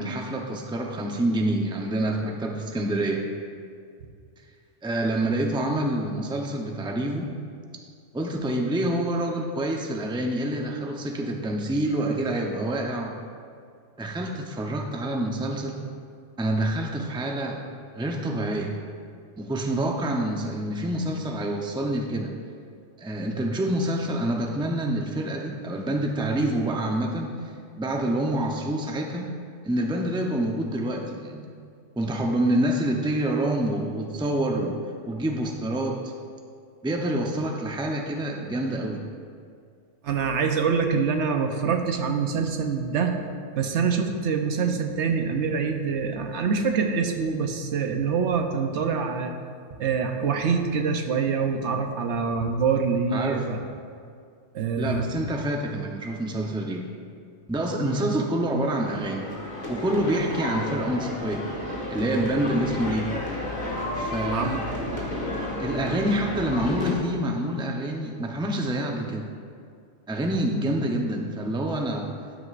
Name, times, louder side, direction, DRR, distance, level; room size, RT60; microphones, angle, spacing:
voice 1, 0.0-3.2 4.8-7.3 8.1-13.1 14.0-15.8 16.4-17.6 17.9-18.7 19.4-22.4 23.0-27.3 27.8-29.3 29.6-31.5 32.0-34.8 35.1-36.1 36.8-39.0 53.1-53.4 54.8-56.9 57.5-59.3 59.7-61.4 61.9-63.1 63.9-64.6 65.6-69.2 70.1-72.1, right 1 dB, 5° right, 1 dB, 0.6 m, -27 dB
voice 2, 40.0-43.2 43.6-49.3 49.8-53.6 54.5-55.0 64.3-64.6 64.9-65.0, right 5 dB, 75° right, 4 dB, 1.1 m, -25 dB
sound 1, 58.5-66.9, left 1 dB, 40° left, 1.7 m, -32 dB
12.5 x 9.6 x 2.5 m, 2.3 s
omnidirectional pair, 1.2 m